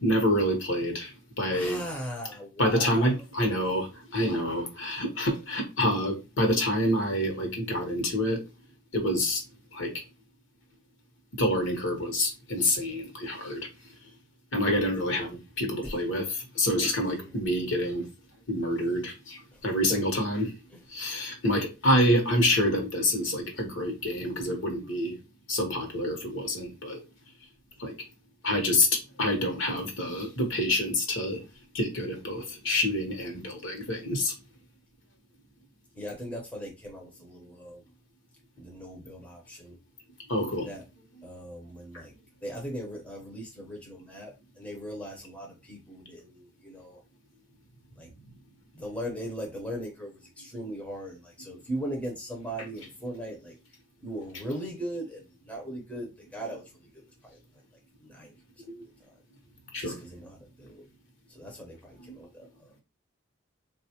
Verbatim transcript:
never really played. By ah, by the time I I know I know, uh, by the time I like got into it, it was like the learning curve was insanely hard, and like I didn't really have people to play with, so it was just kind of like me getting murdered every single time. I'm like I I'm sure that this is like a great game because it wouldn't be so popular if it wasn't, but like I just I don't have the the patience to get good at both shooting and building things. Yeah, I think that's why they came out with a little uh, the no build option. Oh, cool. That um, when like they I think they re- uh, released the original map and they realized a lot of people didn't, you know, like the learn they like the learning curve was extremely hard. Like so, if you went against somebody in Fortnite, like you were really good and not really good, the guy that was really good was probably like ninety percent of the time. Sure. Just because they know how to build. So that's why they probably came out with that uh,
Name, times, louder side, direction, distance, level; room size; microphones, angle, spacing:
voice 1, 0.0-1.1 1.4-1.8 2.6-8.4 8.9-9.4 9.7-9.9 11.4-13.7 14.5-18.1 18.5-20.5 20.9-25.2 25.5-27.0 27.8-27.9 28.4-31.4 31.7-34.3 40.3-40.7 58.7-58.8 59.7-60.0 62.0-62.2, left 1 dB, 65° left, 1.0 m, -27 dB
voice 2, 1.5-3.1 14.9-15.0 16.8-17.4 19.9-20.0 35.9-37.8 38.6-39.8 40.4-40.8 41.2-42.1 42.4-47.0 48.0-48.1 48.7-53.5 54.0-56.6 56.9-57.6 58.0-58.7 59.8-60.8 61.3-62.7, equal, 5° left, 0.7 m, -39 dB
3.7 x 2.3 x 2.8 m
head